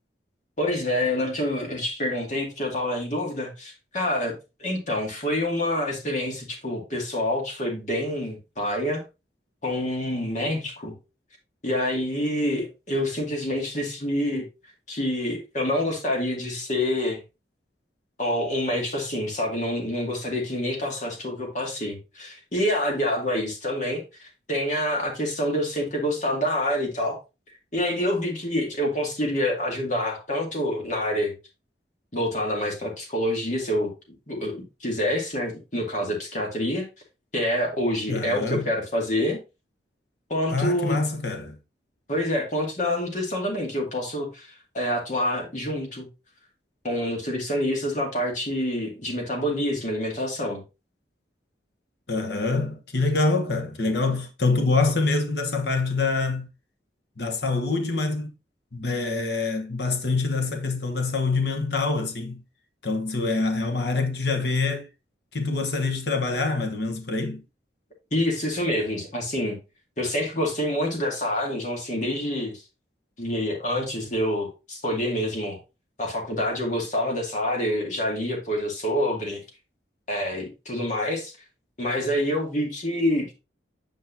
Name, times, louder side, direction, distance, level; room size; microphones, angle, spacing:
voice 1, 0.6-9.0 9.6-10.9 11.6-14.5 14.9-17.2 18.2-27.2 27.7-31.3 32.1-33.9 34.3-36.9 37.3-39.4 40.3-41.0 42.1-46.1 46.8-50.6 68.1-69.6 70.0-72.6 73.2-75.6 76.0-79.4 80.1-81.3 81.8-83.3, left 1 dB, 45° left, 2.3 m, -27 dB
voice 2, 38.1-38.7 40.5-41.6 52.1-56.5 57.2-58.3 58.7-62.4 62.8-64.9 65.3-67.4, left 3 dB, 65° left, 1.2 m, -25 dB
8.3 x 5.3 x 2.8 m
head